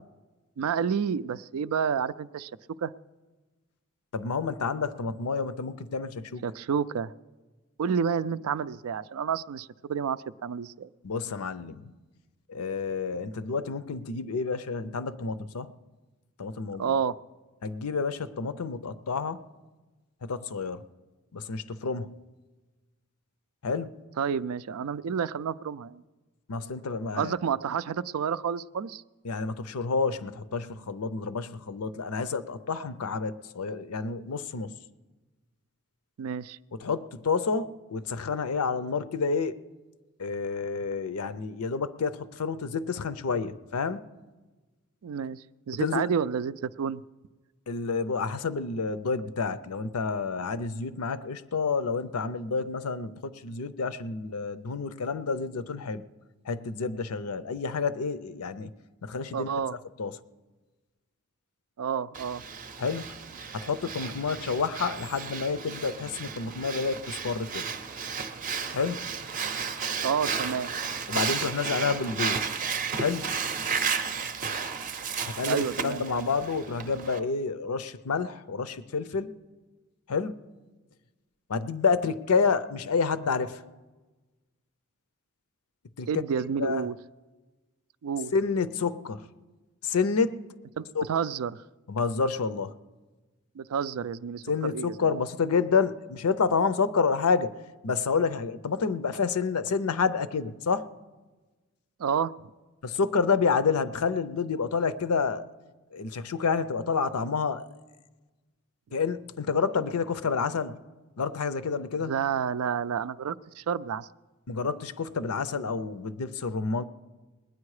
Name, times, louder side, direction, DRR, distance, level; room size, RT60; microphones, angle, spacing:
voice 1, 0.6-2.5 2.8-2.9 6.4-7.1 7.8-10.9 16.8-17.1 24.2-26.0 27.2-29.0 36.2-36.6 45.0-47.0 59.3-59.8 61.8-62.4 70.0-70.7 75.5-76.3 86.1-86.9 88.0-88.3 90.8-91.6 93.6-95.0 102.0-102.3 112.0-114.1, right 7 dB, 80° right, 16 dB, 0.4 m, -30 dB
voice 2, 4.1-6.4 11.0-11.9 12.5-15.7 16.4-17.0 17.6-19.4 20.2-20.8 21.3-22.2 23.6-23.9 26.5-27.3 29.2-34.7 36.8-39.6 40.2-44.0 45.8-46.1 47.7-56.0 56.4-58.7 59.0-59.5 60.0-60.1 62.8-63.1 63.5-67.7 68.7-69.1 71.1-72.4 73.0-73.3 75.3-79.3 80.1-80.3 81.5-83.6 86.0-86.2 86.6-86.8 88.3-89.3 89.8-90.4 90.9-91.1 91.9-92.7 94.5-97.5 97.8-100.9 102.8-105.5 105.9-107.8 108.9-110.8 111.2-112.1 114.5-116.8, left 5 dB, 85° left, 14 dB, 0.6 m, -29 dB
Breathing, 62.1-77.2, right 6 dB, 35° right, 0.6 m, -33 dB
20.0 x 9.3 x 4.8 m, 1.2 s
head